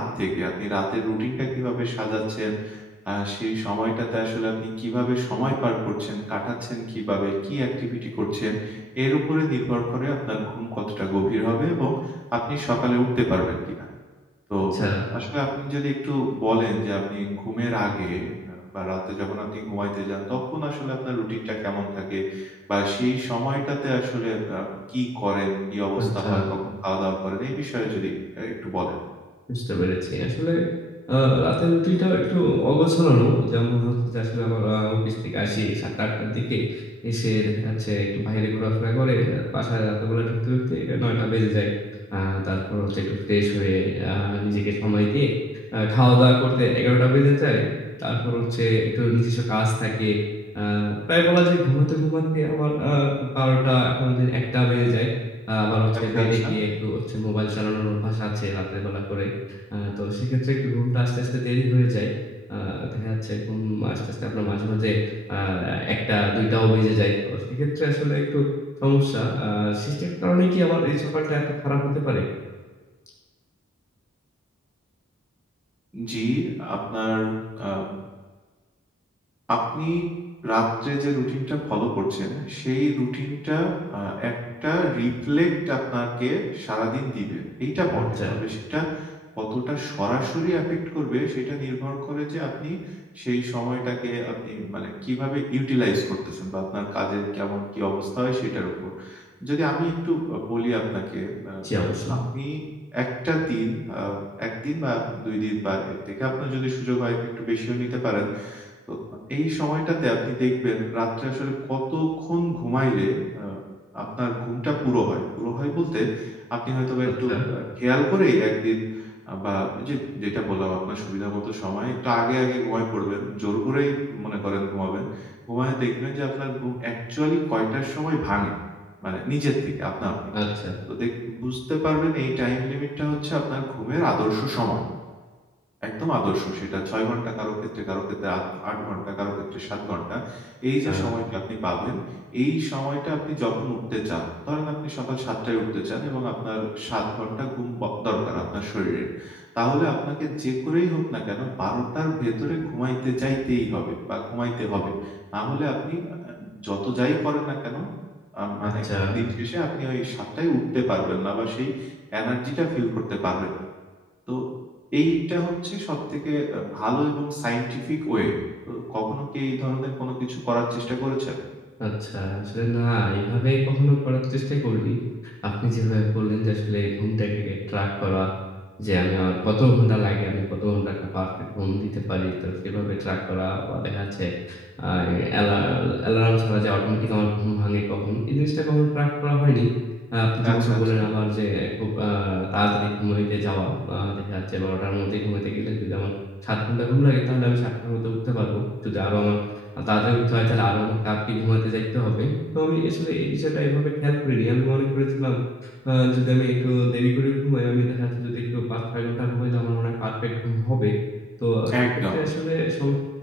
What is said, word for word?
থেকে আপনি রাতের রুটিনটা কিভাবে সাজাচ্ছেন? আ সেই সময়টাতে আসলে আপনি কিভাবে সময় পার করছেন, কাটাচ্ছেন কিভাবে, কি অ্যাক্টিভিটি করছেন? এর উপরে নির্ভর করে আপনার ঘুম কতটা গভীর হবে এবং আপনি সকালে উঠতে পারবেন কিনা। তো আচ্ছা। আসলে আপনি যদি একটু বলেন যে আপনি ঘুমের আগে আ বা রাতে যখন আপনি ঘুমাইতে যান তখন আসলে আপনার রুটিনটা কেমন থাকে? বা সেই সময়টাতে আসলে আ কি করেন? কি অবস্থা আচ্ছা, হয়? কখন খাওয়া-দাওয়া করেন? এই বিষয়ে যদি আ একটু বলেন। বুঝতে পেরেছি। আসলে আ রাতের রুটিনটা একটু অগোছালো। যেমন হচ্ছে যে আসলে আমার আ অফিস থেকে আসি সাতটা আটটা র দিকে। এসে দেখা যাচ্ছে একটু বাইরে ঘোরাফেরা করে আ বাসায় রাতের বেলা ঢুকতে, ঢুকতে নয়টা বেজে যায়। আ তারপর হচ্ছে একটু ফ্রেশ হয়ে আ নিজেকে সময় দিয়ে আ খাওয়া-দাওয়া করতে এগারোটা বেজে যায়। তারপর হচ্ছে একটু নিজস্ব কাজ থাকে। আ প্রায় বলা যায় ঘুমাতে, ঘুমাতে আমার আ বারোটা কোনদিন একটা বেজে যায়। আ আবার হচ্ছে আচ্ছা, বেডে আচ্ছা। গিয়ে একটু হচ্ছে মোবাইল চালানোর অভ্যাস আছে রাতের বেলা করে। আ তো সেক্ষেত্রে একটু ঘুমটা আসতে, আসতে দেরি হয়ে যায়। আ দেখা যাচ্ছে ঘুম আসতে, আসতে আপনার মাঝে, মাঝে আ একটা দুইটা টাও বেজে যায়। তো সেক্ষেত্রে আসলে একটু সমস্যা। আ সৃষ্টির কারণে কি আমার এই সকালটা এত খারাপ হতে পারে? জি, আপনার আ আপনি রাত্রে যে রুটিনটা ফলো করছেন, সেই রুটিনটা আ একটা রিফ্লেক্ট আপনাকে সারাদিন দিবে। এইটা বটে। আচ্ছা, তবে সেটা কতটা সরাসরি এফেক্ট করবে সেটা নির্ভর করে যে আপনি সেই সময়টাকে আপনি মানে কিভাবে ইউটিলাইজ করতেছেন বা আপনার কাজের কেমন কি অবস্থা হয় সেটার উপর। যদি আমি একটু আ বলি আপনাকে আ জি অবশ্যই। আপনি একটা দিন আ এক দিন বা দুই দিন বা এর থেকে আপনার যদি সুযোগ হয় একটু বেশিও নিতে পারেন। তো এই সময়টাতে আপনি দেখবেন রাত্রে আসলে কতক্ষণ ঘুমাইলে আ আপনার ঘুমটা পুরো হয়। পুরো হয় বলতে আপনি হয়তোবা একটু আচ্ছা, আ খেয়াল করেই একদিন আ বা ওই যে যেটা বললাম আপনার সুবিধামতো সময় একটু আগে, আগে ঘুমায় পড়বেন। জোর করেই মনে করেন ঘুমাবেন। ঘুমায়ে দেখবেন যে আপনার ঘুম অ্যাকচুয়ালি কয়টার সময় ভাঙে। মানে নিজের থেকে আপনা আপনি। আচ্ছা, তো দেখ বুঝতে পারবেন এই টাইম লিমিটটা হচ্ছে আপনার ঘুমের আদর্শ সময়। একদম আদর্শ সেটা ছয় ঘন্টা কারো ক্ষেত্রে, কারো ক্ষেত্রে আট আট ঘন্টা, কারো ক্ষেত্রে সাত ঘন্টা। এই যে আ সময়টা আপনি পাবেন, এই সময়টা আপনি যখন উঠতে চান, ধরেন আপনি সকাল সাত টায় উঠতে চান এবং আপনার সাত ঘন্টা ঘুম ব দরকার আপনার শরীরের। তাহলে আপনাকে যে করেই হোক না কেন বারো টার ভেতরে ঘুমাইতে যাইতেই হবে বা ঘুমাইতে হবে। না হলে আপনি আ যত যাই করেন না কেন, আ মানে আচ্ছা, দিন শেষে আপনি ওই সাত টায় উঠতে পারবেন না বা সেই এনার্জিটা ফিল করতে পারবেন না। তো এইটা হচ্ছে সবথেকে আ ভালো এবং সায়েন্টিফিক ওয়ে। তো কখনো কি এই ধরনের কোন কিছু করার চেষ্টা করেছেন? আচ্ছা। আসলে না এভাবে কখনো করার চেষ্টাই করিনি। আপনি যেভাবে বললেন যে আসলে ঘুমটাকে ট্র্যাক করা, যে আমি আমার কত ঘন্টা লাগে, আমি কত ঘন্টা একটা পারফেক্ট ঘুম দিতে পারি। তো সেভাবে ট্র্যাক করা বা দেখা যাচ্ছে আ অ্যালা অ্যালার্ম ছাড়া যে অটোমেটিক আমার ঘুম ভাঙে কখন, এই জিনিসটা কখনো ট্র্যাক করা হয়নি। আ আপনি আচ্ছা, যেমনটা আচ্ছা। বললেন আবার যে খুব আ তাড়াতাড়ি ঘুমাইতে যাওয়া। আ দেখা যাচ্ছে বারোটা টার মধ্যেই ঘুমাইতে গেলে যদি আমার সাত ঘন্টা ঘুম লাগে তাহলে আমি সাত টার মধ্যে উঠতে পারবো। যদি আরো আমার আ তাড়াতাড়ি উঠতে হয় তাহলে আরো আমার তাড়াতাড়ি ঘুমাতে যাইতে হবে। তো আমি আসলে এই বিষয়টা এভাবে খেয়াল করিনি। আমি মনে করেছিলাম আ যদি আমি একটু দেরি করে ঘুমাই, আমি দেখা যাচ্ছে যদি একটু পাঁচ ছয় ঘন্টা ঘুমাইলে আমার মনে হয় পারফেক্ট ঘুম হবে। তো একদম। সেক্ষেত্রে আসলে সম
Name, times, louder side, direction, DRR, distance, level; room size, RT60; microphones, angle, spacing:
voice 1, 0.0-13.9 14.5-14.8 15.1-29.0 56.1-56.5 75.9-77.9 79.5-80.1 80.4-84.3 84.6-101.7 102.1-102.6 102.9-109.0 109.3-113.6 113.9-128.5 129.0-130.3 130.9-134.8 135.8-142.0 142.3-158.0 158.3-163.5 164.3-164.5 164.9-168.4 168.7-171.4 190.4-191.1 211.7-212.2, equal, 5° right, -4 dB, 2.3 m, -26 dB
voice 2, 14.7-15.0 26.0-26.5 29.5-30.6 31.1-41.7 42.1-45.3 45.7-47.7 48.0-50.2 50.5-55.1 55.5-62.1 62.5-65.0 65.3-68.5 68.8-72.2 87.9-88.3 101.6-102.2 117.3-117.4 130.3-130.8 140.8-141.1 158.6-159.2 171.8-175.0 175.2-178.3 178.8-181.3 181.6-184.6 184.8-189.7 190.1-196.1 196.4-199.4 199.8-205.4 205.8-210.9 211.4-211.7 212.1-212.9, equal, 15° left, -4 dB, 2.1 m, -23 dB
16.0 x 6.7 x 5.0 m, 1.3 s
head